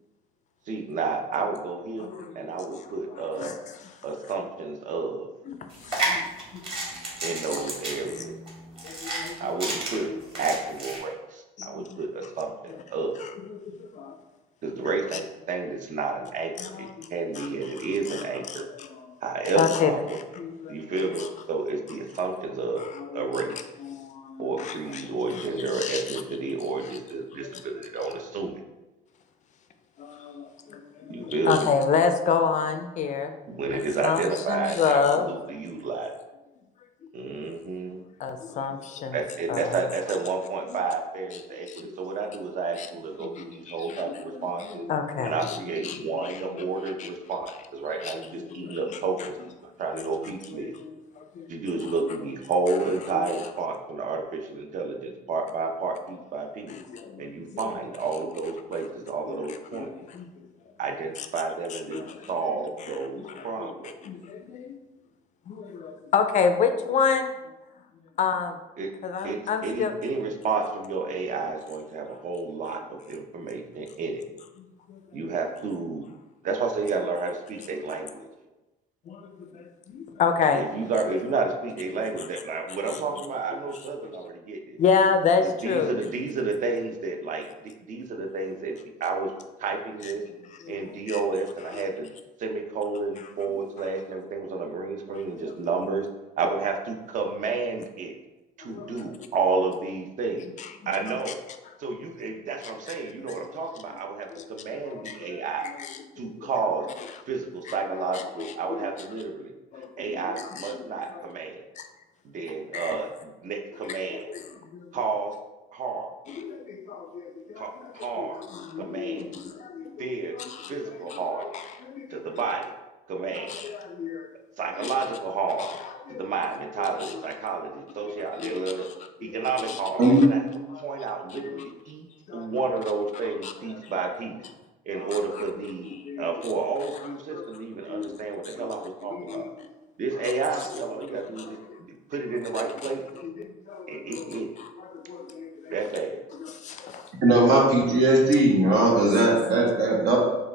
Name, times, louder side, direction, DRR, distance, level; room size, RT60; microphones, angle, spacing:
voice 1, 0.7-2.1 2.4-3.5 4.0-5.3 7.2-8.3 9.4-10.1 10.4-12.5 12.9-13.3 14.6-18.7 19.2-20.2 20.7-22.9 23.1-23.6 24.4-28.6 31.1-31.7 33.5-36.1 37.1-38.0 39.1-44.9 45.2-49.4 49.6-50.7 51.5-56.7 57.2-59.9 60.8-63.9 68.8-68.9 69.2-74.2 75.1-76.0 76.4-78.3 80.5-84.8 85.4-89.3 89.6-90.2 90.7-92.1 92.4-96.1 96.4-98.1 98.6-100.4 100.9-101.4 101.8-105.7 106.2-106.9 107.3-111.6 112.2-114.3 114.9-115.3 115.7-116.1 117.6-118.4 118.8-119.3 120.0-120.4 120.7-121.5 122.1-122.7 123.1-123.6 124.6-125.8 126.1-128.9 129.2-130.5 130.8-134.4 134.9-139.5 140.0-141.6 141.9-143.0 143.9-144.5 145.7-146.2, right 4 dB, 50° right, 4 dB, 0.6 m, -31 dB
voice 2, 2.0-2.8 3.1-3.7 5.5-6.6 7.2-7.7 8.2-8.3 8.8-9.6 9.9-10.2 11.6-12.0 13.2-14.2 15.1-15.2 16.6-17.1 17.4-17.5 17.8-19.2 19.4-21.3 22.8-23.5 23.8-26.2 26.8-27.0 27.4-27.6 30.0-33.3 33.7-35.3 35.8-35.9 37.0-37.1 38.2-39.2 39.5-39.8 41.7-41.9 42.8-42.9 43.2-46.7 47.0-47.1 48.0-49.3 49.9-50.1 50.6-51.9 53.1-53.2 56.7-57.7 59.3-60.5 61.7-62.3 62.8-62.9 63.2-64.8 65.5-67.3 68.2-68.6 69.0-69.9 74.6-75.0 79.1-80.9 84.8-86.0 90.0-90.1 90.7-91.2 91.7-91.8 95.1-95.2 98.6-99.1 100.6-100.7 102.6-102.9 104.3-106.5 107.7-107.8 108.1-108.9 109.7-111.3 111.8-111.9 112.7-113.0 113.9-114.9 116.3-122.4 123.4-124.3 124.8-125.0 125.6-126.2 126.8-127.2 128.0-128.9 129.2-130.3 130.7-130.8 131.3-131.7 132.3-132.5 133.4-133.9 134.9-135.4 135.9-136.5 137.0-137.6 137.9-138.2 138.4-138.8 139.1-139.7 140.2-140.3 141.1-141.8 142.5-142.9 143.2-145.8 146.4-147.0 147.9-148.4 149.1-149.2, left 6 dB, 45° left, 8 dB, 0.4 m, -31 dB
sound 1, 5.7-11.0, right 1 dB, 30° right, 1.3 m, -31 dB
voice 3, 147.2-150.2, right 2 dB, 75° right, -1 dB, 1.1 m, -19 dB
4.6 x 2.4 x 3.2 m, 1.1 s
cardioid pair, 110°, 17 cm